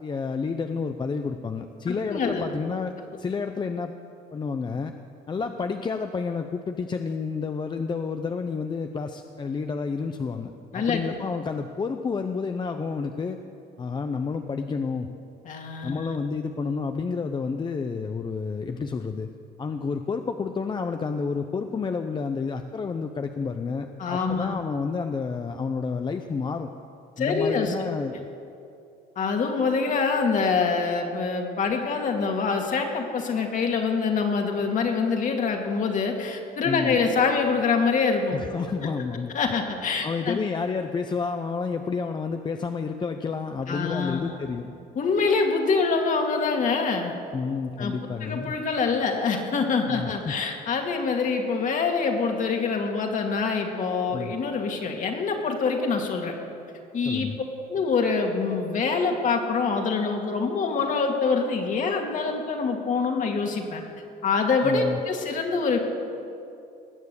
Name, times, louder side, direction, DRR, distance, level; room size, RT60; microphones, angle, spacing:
voice 1, 0.0-3.9 4.3-4.9 5.3-13.4 13.8-15.1 15.8-19.3 19.6-26.7 27.2-28.3 36.6-36.9 38.3-39.3 40.0-44.8 47.3-48.5 49.9-50.3 54.1-54.3 57.0-57.4 64.6-65.0, left 5 dB, 25° left, 6 dB, 0.6 m, -30 dB
voice 2, 1.9-2.5 10.7-11.0 15.5-16.0 24.0-24.6 27.2-27.7 29.2-38.4 39.3-40.4 43.7-44.3 45.0-47.1 47.8-47.9 48.2-56.3 56.9-57.3 57.7-63.8 64.2-65.8, left 4 dB, 50° left, 3 dB, 2.2 m, -25 dB
19.5 x 7.4 x 8.2 m, 2.6 s
cardioid pair, 110°, 17 cm